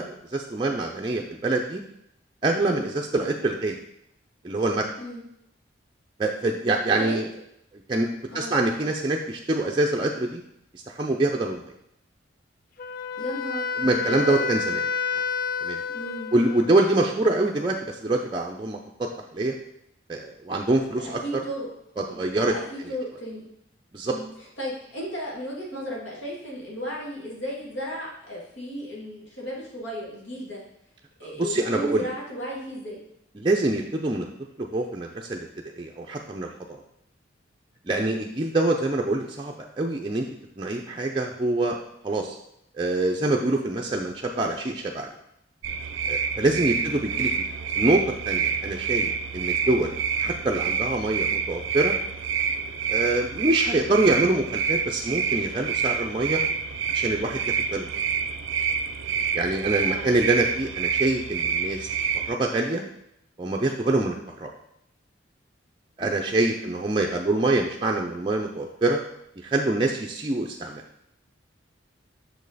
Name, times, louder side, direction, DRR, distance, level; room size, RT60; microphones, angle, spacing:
voice 1, 0.0-1.8 2.4-3.8 4.4-4.9 6.2-7.3 7.9-8.1 8.3-10.4 10.9-11.6 13.8-14.8 15.6-15.8 16.3-19.1 19.3-19.5 20.1-21.2 22.0-22.5 23.9-24.1 31.4-32.0 33.4-34.3 34.6-35.5 35.8-36.8 37.9-40.3 40.6-41.8 42.0-42.4 42.7-45.1 46.1-47.3 47.8-49.9 50.2-51.9 52.9-56.4 56.9-57.4 57.7-57.9 59.3-61.9 62.1-62.8 63.4-64.5 66.0-69.0 69.4-70.8, right 2 dB, 25° right, 0 dB, 0.5 m, -25 dB
Wind instrument woodwind instrument, 12.8-16.8, left 5 dB, 45° left, 0.3 m, -29 dB
voice 2, 13.2-14.5 15.9-16.4 21.0-21.7 22.0-23.5 24.0-30.6 31.2-33.0 38.0-38.3 46.8-47.3 59.8-60.2 66.5-66.8, equal, 75° left, -4 dB, 2.3 m, -35 dB
sound 1, 45.6-62.3, right 6 dB, 80° right, 0.5 m, -27 dB
6.4 x 5.3 x 4.0 m, 0.76 s
head